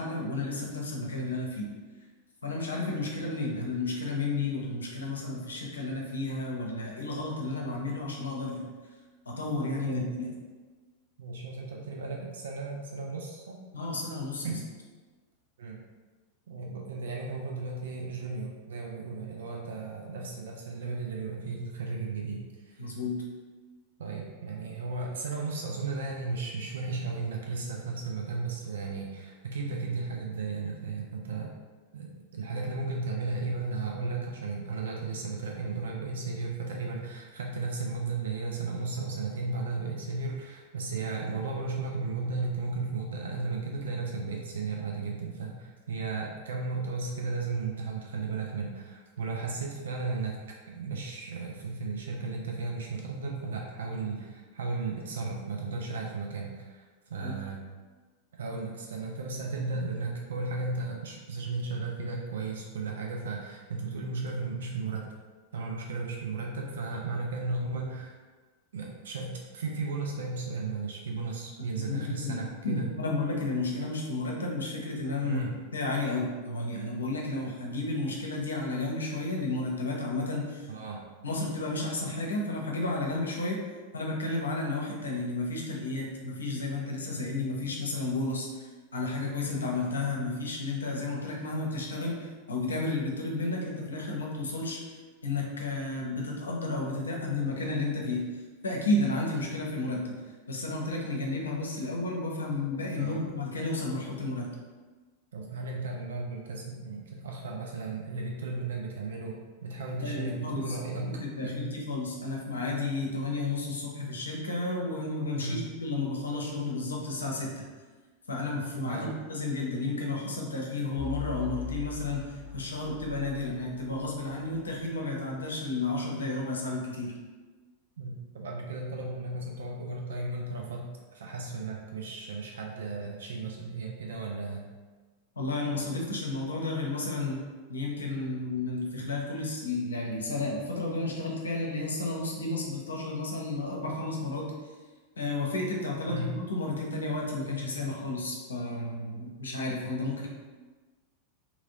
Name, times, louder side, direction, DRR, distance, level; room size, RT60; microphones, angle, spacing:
voice 1, 0.0-1.7 2.4-8.7 9.3-10.0 13.7-14.6 22.8-23.2 57.2-57.4 71.8-75.4 75.7-80.7 81.2-83.6 83.9-94.8 95.2-98.3 98.6-100.1 100.5-104.5 110.0-117.5 118.3-127.1 135.4-137.4 137.7-144.5 145.2-150.3, left 2 dB, 70° left, -1 dB, 0.6 m, -32 dB
voice 2, 9.9-10.3 11.2-13.6 14.4-14.6 15.6-15.8 16.5-22.9 24.0-31.5 31.9-50.4 50.7-57.6 58.4-65.1 65.5-68.2 68.7-72.9 75.2-75.5 80.6-81.0 102.9-103.2 105.3-109.4 109.6-111.1 111.4-111.7 115.4-115.6 118.8-119.1 128.0-134.6 146.1-146.3, right 3 dB, 65° right, 0 dB, 0.4 m, -35 dB
sound 1, 121.0-125.5, left 4 dB, 15° right, 1.1 m, -42 dB
2.8 x 2.5 x 2.7 m, 1.3 s
figure-of-eight pair, 90°, 0 cm